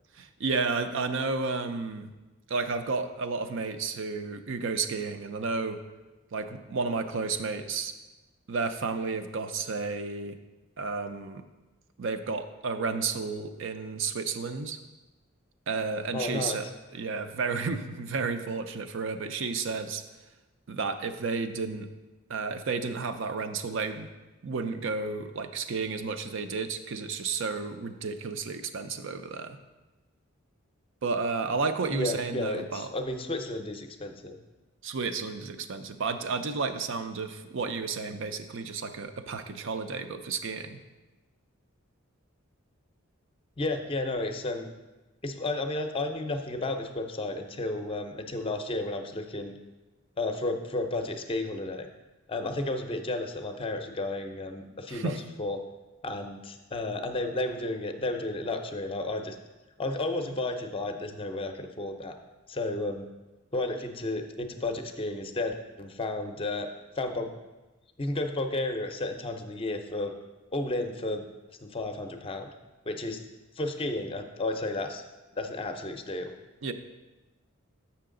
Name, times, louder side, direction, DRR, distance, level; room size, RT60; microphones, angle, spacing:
voice 1, 0.2-2.1 2.5-5.8 6.3-7.9 8.5-10.4 10.8-11.4 12.0-14.8 15.7-16.7 16.9-20.0 20.7-21.9 22.3-24.1 24.4-29.6 31.0-32.9 34.8-40.8 54.9-55.2 76.6-76.7, right 4 dB, 65° right, 9 dB, 0.5 m, -32 dB
voice 2, 16.1-16.7 31.9-34.4 43.6-44.7 45.2-49.6 50.2-51.9 52.3-55.1 55.4-55.6 56.0-59.4 59.8-62.1 62.5-63.1 63.5-66.7 67.0-67.3 68.0-70.1 70.5-71.2 71.6-72.5 72.9-73.2 73.6-75.0 75.4-76.3, left 2 dB, 25° left, 6 dB, 0.6 m, -32 dB
7.7 x 5.7 x 3.7 m, 1.1 s
head